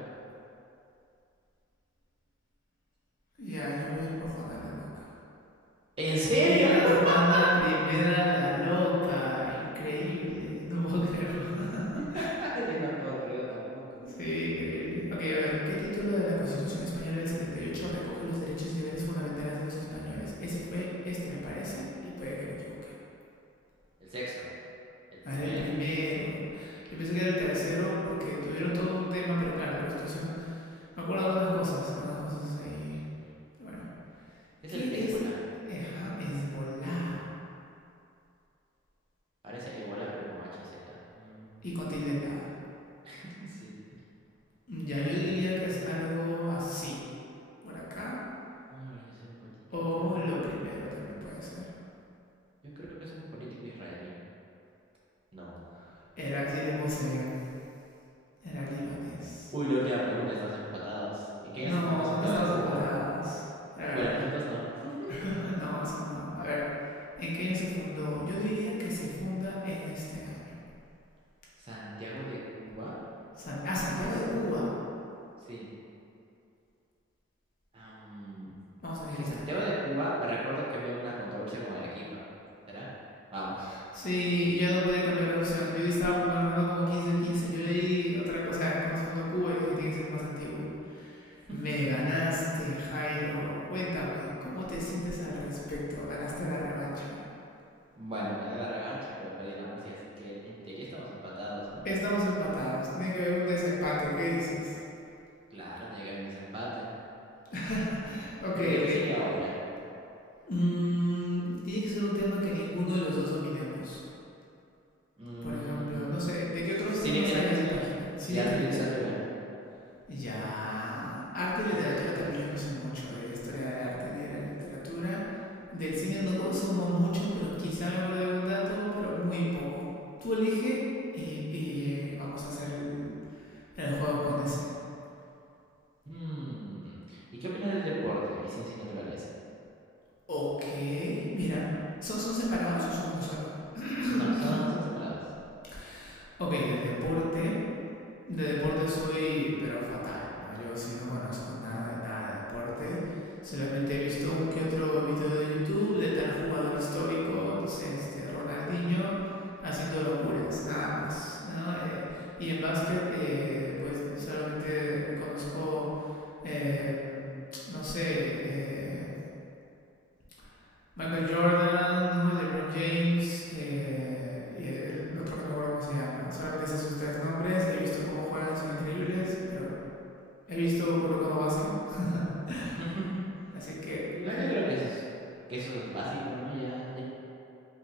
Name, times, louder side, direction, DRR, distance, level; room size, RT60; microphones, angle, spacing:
voice 1, 3.4-5.1 6.4-12.3 14.0-22.9 25.2-33.0 33.6-33.8 34.7-35.2 35.7-37.3 41.6-42.5 44.7-47.0 47.6-48.2 49.7-51.7 55.7-55.9 56.2-57.4 58.4-59.5 61.6-63.5 63.8-64.0 65.1-66.6 67.2-70.5 73.4-74.7 78.8-79.5 83.6-97.2 101.8-104.8 107.5-109.1 110.5-114.0 115.4-118.9 120.1-125.4 125.7-129.9 130.2-130.8 131.1-134.7 140.3-141.6 142.0-143.5 143.7-144.7 145.7-147.6 148.3-167.2 167.6-169.1 171.0-179.7 180.5-182.8 183.5-184.0 184.3-184.4, left 1 dB, 45° left, -6 dB, 0.7 m, -32 dB
voice 2, 6.0-7.4 12.0-14.0 24.0-24.4 25.3-25.7 34.6-35.3 39.4-41.8 43.0-43.7 45.1-45.3 48.7-49.5 50.0-50.5 52.8-54.1 55.3-55.7 59.5-62.8 63.9-65.1 71.6-72.9 73.9-74.5 75.5-75.7 77.7-78.5 79.1-82.2 82.7-82.9 83.3-83.8 98.0-101.8 105.5-106.9 108.5-109.5 115.2-116.2 117.0-117.9 118.3-119.2 121.8-122.3 136.1-139.2 144.1-145.2 182.8-183.0 184.1-185.0 185.5-187.0, equal, 30° right, -6 dB, 0.6 m, -34 dB
4.7 x 2.9 x 2.6 m, 2.7 s
head